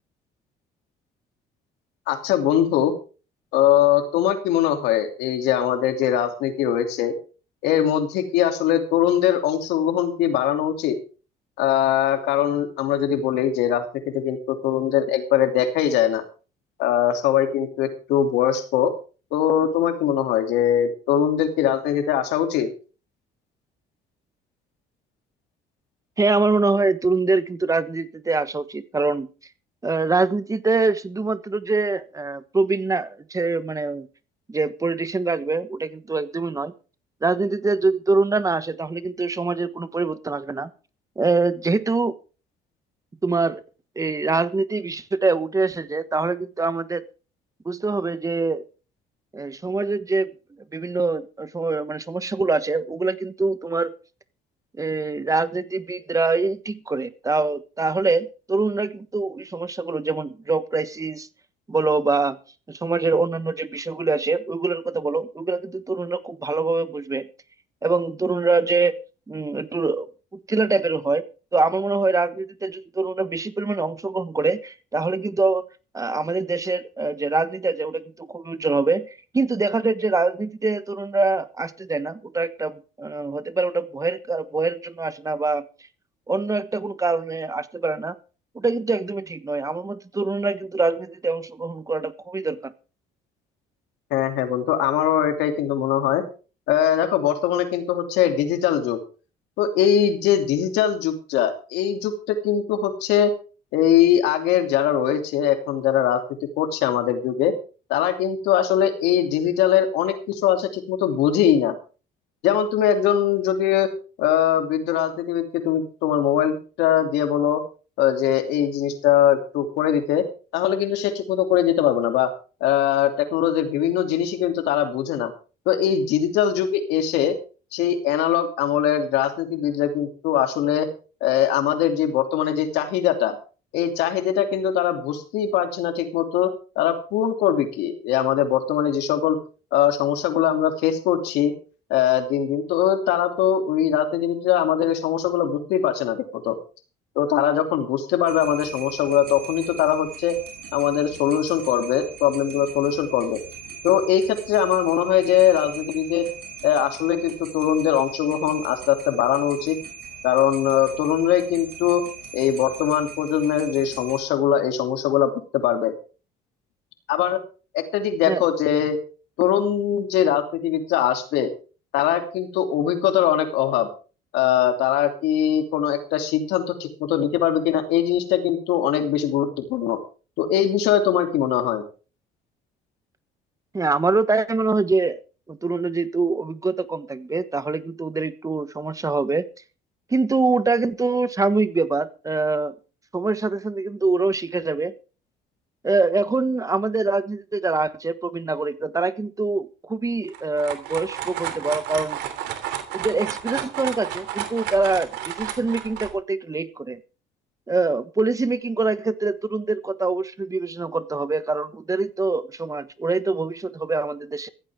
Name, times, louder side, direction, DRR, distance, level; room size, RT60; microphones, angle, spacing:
voice 1, 2.1-2.9 3.5-7.1 7.6-11.0 11.6-16.2 16.8-18.9 19.3-22.7 94.1-96.2 96.7-99.0 99.6-103.3 103.7-106.2 106.6-107.5 107.9-111.7 112.4-113.9 114.2-117.6 118.0-120.2 120.5-122.3 122.6-125.3 125.7-127.3 127.7-130.9 131.2-133.4 133.7-136.5 136.8-139.4 139.7-141.5 141.9-146.5 147.2-150.3 150.7-153.4 153.8-156.2 156.6-159.8 160.2-162.0 162.3-165.9 167.1-167.4 167.7-169.0 169.4-171.5 171.9-173.9 174.3-180.0 180.4-181.8, left 10 dB, 90° left, 6 dB, 2.9 m, -21 dB
voice 2, 26.2-29.3 29.8-34.1 34.5-36.7 37.2-40.7 41.2-42.1 43.2-43.6 44.0-47.0 47.6-48.6 49.3-50.3 50.7-53.9 54.8-61.3 61.7-62.4 62.7-67.3 67.8-68.9 69.3-70.1 70.3-71.2 71.5-75.6 75.9-85.6 86.3-88.1 88.5-92.7 168.3-168.4 183.7-185.2 185.5-189.4 190.1-192.7 193.1-194.9 195.8-202.2 202.9-207.0 207.7-214.5, right 3 dB, 20° right, 13 dB, 1.2 m, -24 dB
sound 1, 148.3-164.2, right 6 dB, 65° right, 7.0 m, -40 dB
sound 2, 200.3-206.1, right 11 dB, 85° right, 3.0 m, -31 dB
15.5 x 15.0 x 3.7 m, 0.36 s
cardioid pair, 110°, 17 cm